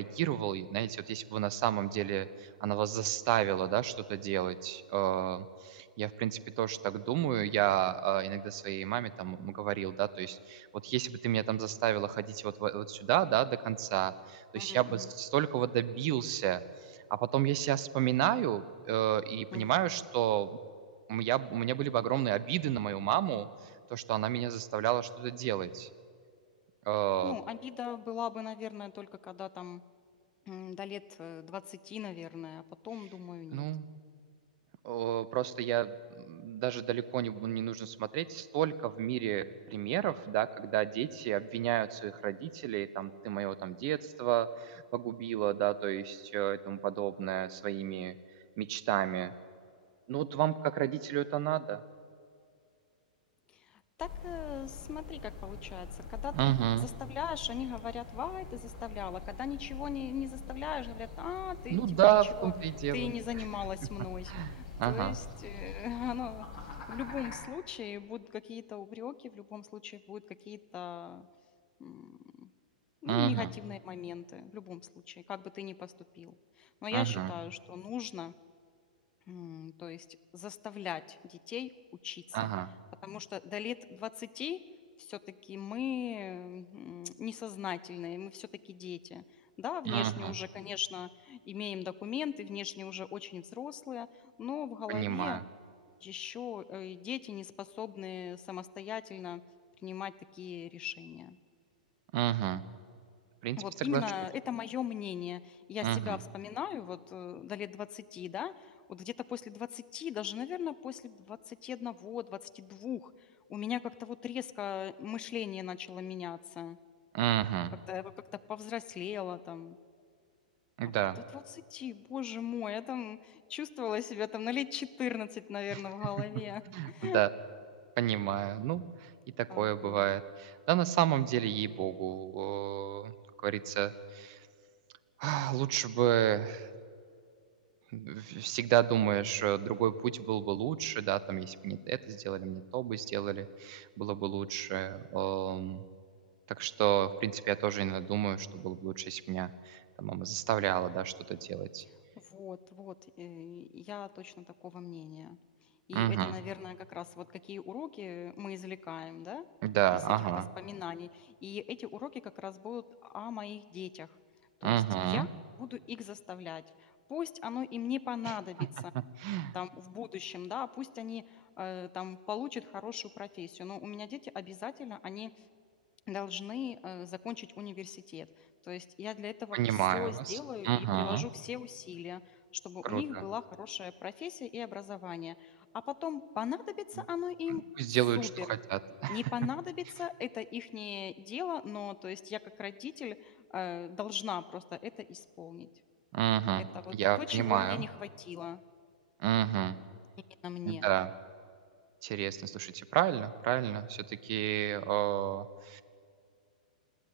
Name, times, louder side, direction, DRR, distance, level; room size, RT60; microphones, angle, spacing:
voice 1, 0.0-16.6 17.1-20.5 21.1-23.5 23.9-25.9 26.9-27.4 33.5-33.9 34.8-35.9 36.3-48.1 48.6-49.3 50.1-51.8 56.3-56.9 61.7-63.1 64.3-65.2 73.1-73.5 76.9-77.3 82.3-82.7 89.9-90.3 94.9-95.4 102.1-102.6 103.4-104.0 105.8-106.2 117.1-117.7 120.8-121.2 125.7-125.8 126.7-127.3 128.0-129.1 129.4-133.1 133.4-134.4 135.2-136.7 137.9-145.8 146.5-151.8 155.9-156.3 159.6-160.5 164.6-165.3 169.2-169.5 179.5-180.4 180.6-181.3 182.8-183.2 187.5-189.2 196.1-197.9 199.2-199.8 200.7-201.1 202.0-205.8, right 13 dB, 40° right, 17 dB, 0.8 m, -31 dB
voice 2, 14.6-15.1 19.5-19.8 27.2-29.8 30.5-33.7 53.5-56.5 56.8-62.5 62.9-71.3 71.8-72.5 73.0-74.8 75.1-78.3 79.3-80.1 80.3-81.7 82.0-82.5 83.0-84.6 85.0-89.2 89.6-94.1 94.4-95.4 96.0-99.4 99.8-101.4 103.6-113.1 113.5-116.8 117.9-118.1 118.5-119.8 120.8-121.0 121.3-127.2 129.5-130.2 152.3-155.4 155.9-159.5 160.6-162.8 163.1-164.1 164.6-165.3 165.6-168.7 169.5-175.3 176.1-178.3 178.6-182.4 182.6-187.6 188.2-188.5 189.1-195.7 196.6-198.6 200.4-200.9, left 10 dB, 20° left, 14 dB, 0.7 m, -40 dB
sound 1, 54.0-67.4, left 5 dB, 50° left, 4.6 m, -44 dB
20.5 x 15.0 x 8.9 m, 2.3 s
figure-of-eight pair, 100°, 4 cm